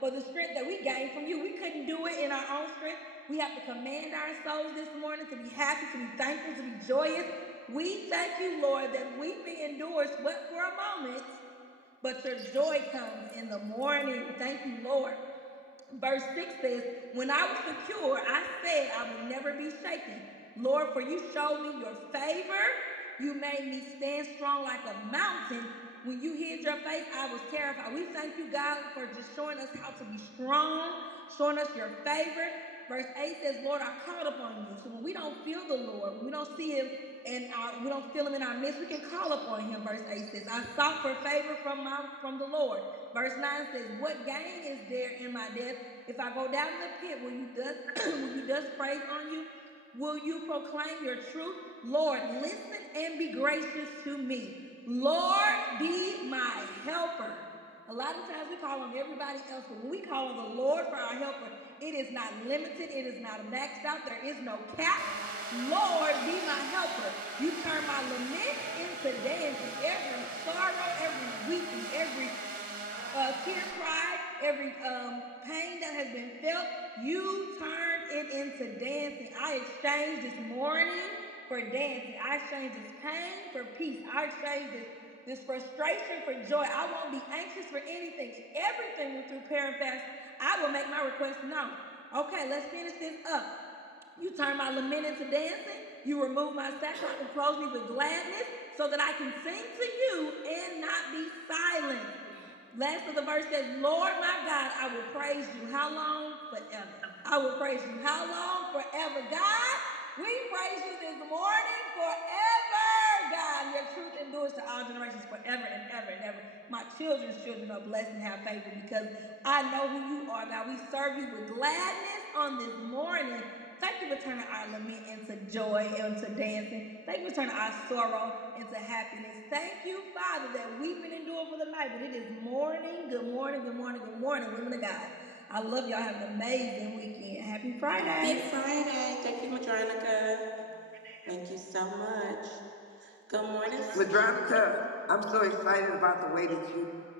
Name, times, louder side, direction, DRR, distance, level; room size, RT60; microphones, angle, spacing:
voice 1, 0.0-3.0 3.3-7.2 7.7-11.2 12.0-15.2 15.9-16.8 17.1-20.2 20.6-22.8 23.2-25.7 26.0-30.9 31.3-32.5 32.9-36.9 37.2-42.8 43.1-45.7 46.1-49.5 49.9-51.5 51.8-54.5 54.9-57.5 57.9-65.0 65.5-67.1 67.4-72.3 72.7-72.8 73.1-76.7 77.0-81.1 81.5-84.8 85.3-91.8 92.1-93.4 94.2-95.8 96.0-98.5 98.8-102.1 102.7-109.8 110.2-116.4 116.7-123.4 123.8-138.4, right 1 dB, 15° right, 1 dB, 2.6 m, -34 dB
sound 1, 65.0-73.7, right 3 dB, 55° right, 4.5 m, -40 dB
voice 2, 138.0-140.7 141.0-142.6 143.0-144.0, right 2 dB, 75° right, 1 dB, 3.3 m, -34 dB
voice 3, 143.9-144.8 145.1-146.8, left 3 dB, 65° left, 3 dB, 2.4 m, -27 dB
28.5 x 26.0 x 7.6 m, 2.5 s
head